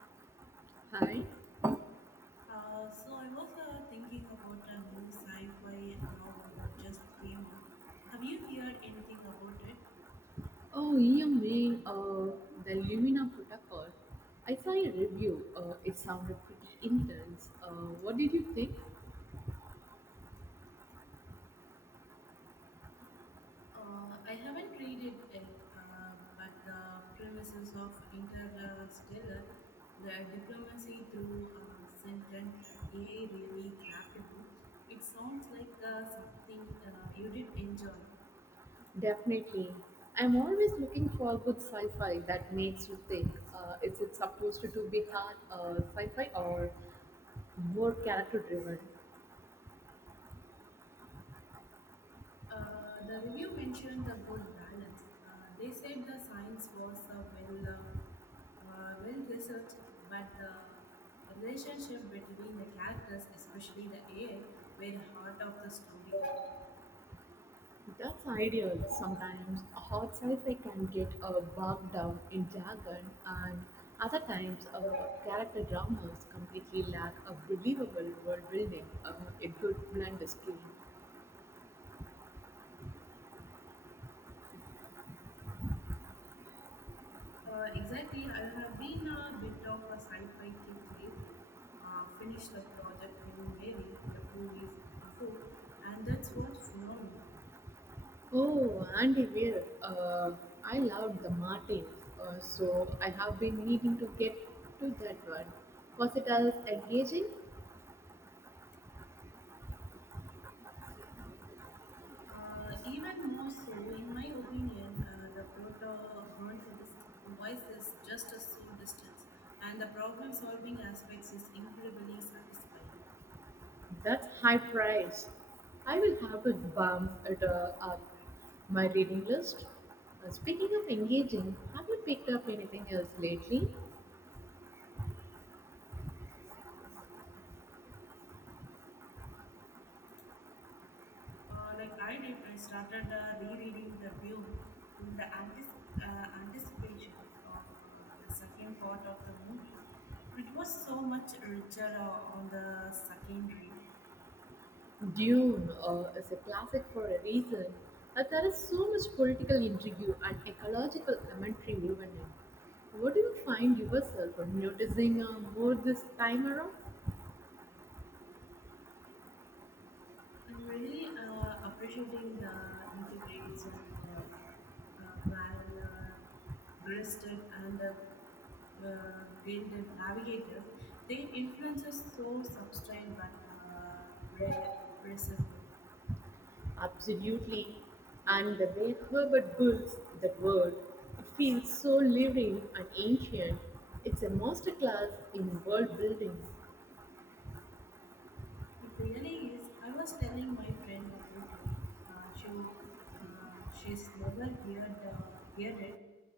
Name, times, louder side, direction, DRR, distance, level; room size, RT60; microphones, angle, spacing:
voice 1, 0.9-1.2 1.6-1.8 10.7-12.4 12.7-13.3 13.7-13.8 14.5-15.7 16.1-16.2 16.8-17.1 17.8-18.7 39.0-39.7 40.2-42.7 43.1-43.2 43.5-43.9 44.2-46.7 47.6-48.8 68.0-69.6 69.9-73.0 73.3-73.6 74.0-74.8 75.3-76.0 76.7-77.1 77.5-78.8 79.6-80.2 98.3-100.3 100.6-101.8 102.2-104.3 104.8-105.4 106.0-107.3 124.0-125.1 125.9-128.0 128.7-129.4 130.5-131.5 131.9-133.7 155.0-156.1 156.5-156.7 157.0-157.7 158.2-160.3 160.6-161.9 162.9-166.7 186.8-187.6 188.3-189.8 190.2-190.7 191.4-193.6 194.2-196.4, right 1 dB, 15° right, 10 dB, 0.8 m, -33 dB
voice 2, 2.5-7.6 8.1-9.7 23.7-29.5 30.0-32.6 32.9-34.4 34.9-38.0 52.5-55.0 55.3-57.8 58.6-59.6 60.0-60.8 61.3-63.3 63.5-64.5 64.8-66.5 68.8-69.2 74.8-75.2 87.5-91.4 91.8-94.7 95.0-95.4 95.8-97.2 112.3-116.9 117.2-118.9 119.6-122.4 122.7-122.9 141.5-144.6 145.0-145.6 146.0-147.1 147.4-149.8 150.3-153.7 170.5-174.2 175.0-176.2 176.8-178.0 178.8-180.7 181.1-185.6 198.8-201.7 202.1-202.7 203.2-206.0, equal, 75° left, 6 dB, 5.4 m, -44 dB
28.5 x 27.0 x 5.3 m, 1.3 s
head